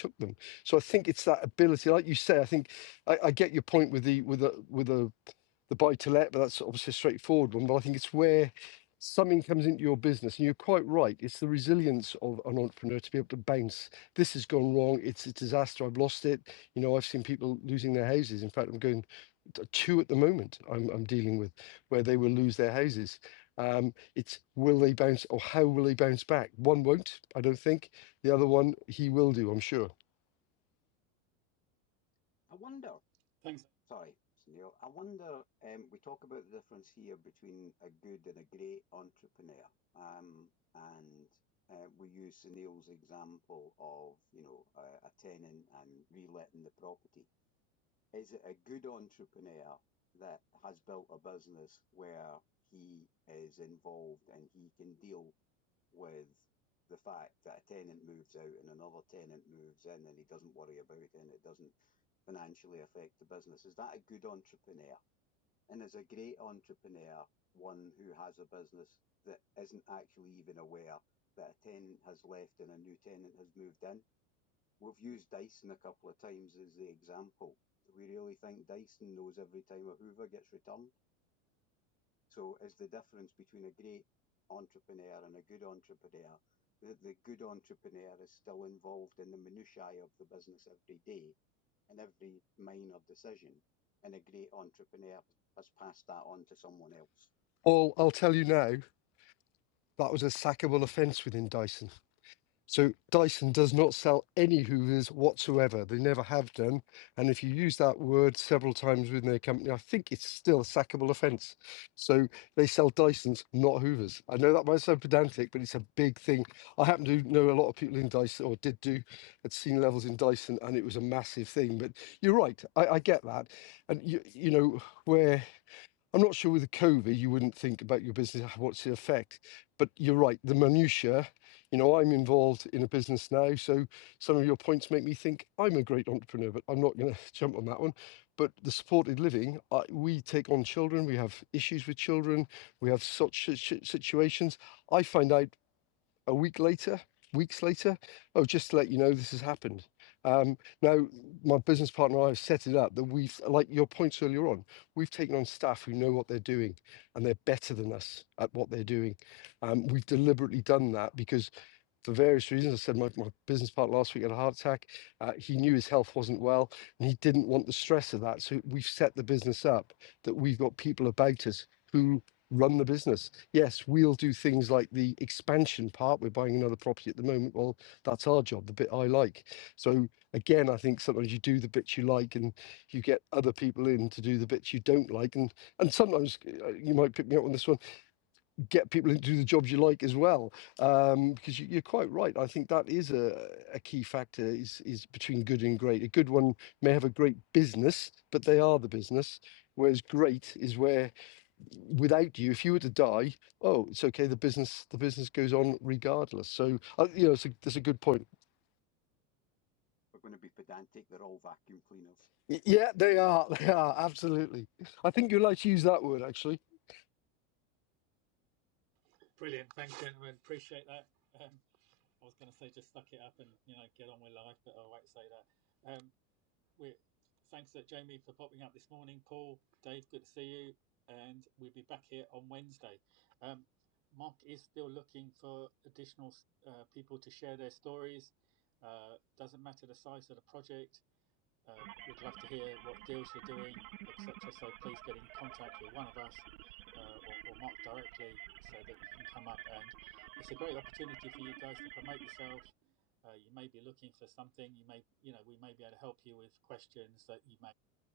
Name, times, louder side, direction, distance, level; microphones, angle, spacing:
voice 1, 0.0-5.1 5.8-19.3 19.5-29.9 97.6-98.9 100.0-102.0 102.2-102.3 102.7-125.9 126.1-145.5 146.3-147.0 147.3-161.7 162.0-171.6 171.9-172.2 172.5-180.1 180.3-188.0 188.6-201.4 201.7-203.4 203.6-208.2 212.5-216.6 216.9-217.0, left 26 dB, 50° left, 0.6 m, -30 dB
voice 2, 32.5-33.0 33.9-34.2 34.5-41.3 41.7-47.3 48.1-49.8 50.1-52.4 52.7-55.3 55.9-56.3 56.9-61.9 62.3-65.0 65.7-67.3 67.5-69.0 69.2-71.0 71.4-74.0 74.8-77.5 77.9-80.9 82.3-84.0 84.5-86.4 86.8-91.3 91.9-93.6 94.0-95.2 95.6-97.3 210.2-212.3, left 7 dB, 20° left, 2.6 m, -53 dB
voice 3, 219.0-221.1 221.3-225.4 225.8-226.1 226.8-227.0 227.5-230.7 231.1-233.6 234.1-238.3 238.8-240.9 241.6-246.4 246.9-252.9 253.2-257.7, right 28 dB, 60° right, 5.0 m, -51 dB
sound 1, 241.8-252.7, right 19 dB, 80° right, 2.8 m, -51 dB
supercardioid pair, 150°, 39 cm